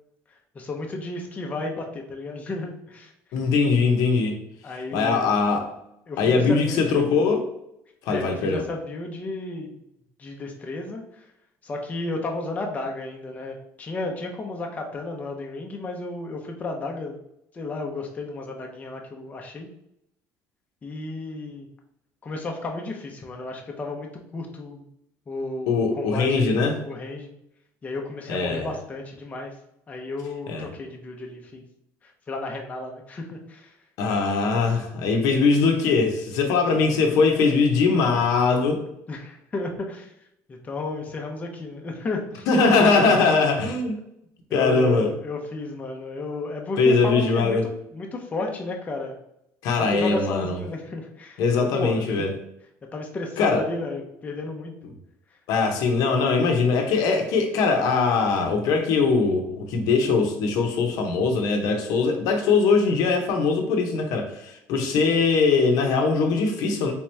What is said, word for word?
Eu sou muito de esquivar e bater, tá ligado? Entendi, entendi. Mas Aí a, a- eu aí fiz a essa build que você build, trocou. Fale, é, eu fale, fiz essa perdão. build de destreza, só que eu tava usando a daga ainda, né? Tinha, tinha como usar katana no Elden Ring, mas eu, eu fui pra daga, sei lá, eu gostei de umas adaguinhas lá que eu achei. E começou a ficar muito difícil, mano. Eu acho que eu tava muito curto o, o O, o combate range, ali, o né? range. E aí eu comecei a morrer É, bastante demais. Aí eu é. troquei de build ali, fiz. Fui lá na Renala, né? Ah, aí fez build do quê? Se você falar pra mim que você foi e fez build de mago. Então encerramos aqui, né? Não, eu, Caramba, eu fiz, mano. Eu, é porque o fez a build de Fallen é muito, mago. muito forte, né, cara? Você Cara, não é, joga sozinho, né? mano. Aí, porra, Exatamente, velho. eu tava estressado ali, Cara, velho, perdendo muito. ah, sim, não, não, imagina. É que, é que, cara, a, o pior é que o, o que deixa os, deixou o Souls famoso, né? Dark Souls. Dark Souls hoje em dia é famoso por isso, né, cara? Por ser, na real, um jogo difícil, né?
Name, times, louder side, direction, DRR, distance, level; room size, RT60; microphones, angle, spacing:
voice 1, 0.5-3.1 4.6-5.2 6.1-7.2 8.1-9.8 10.2-11.2 11.6-17.2 17.5-19.7 20.8-21.7 22.2-24.8 25.3-27.3 27.8-29.5 29.9-31.6 32.0-33.7 39.1-40.1 40.5-42.5 42.8-43.4 44.5-47.6 47.9-49.2 49.8-52.4 52.9-54.7, left 2 dB, 25° left, 2 dB, 0.6 m, -33 dB
voice 2, 3.3-4.4 4.9-5.7 6.2-7.4 8.1-8.6 25.7-26.8 28.3-28.7 30.5-30.7 34.0-38.8 42.5-44.0 44.5-45.1 46.8-47.6 49.6-50.6 51.4-52.3 53.4-53.6 55.5-66.9, left 4 dB, 75° left, 3 dB, 0.7 m, -21 dB
3.4 x 2.9 x 3.2 m, 0.78 s
cardioid pair, 125°, 6 cm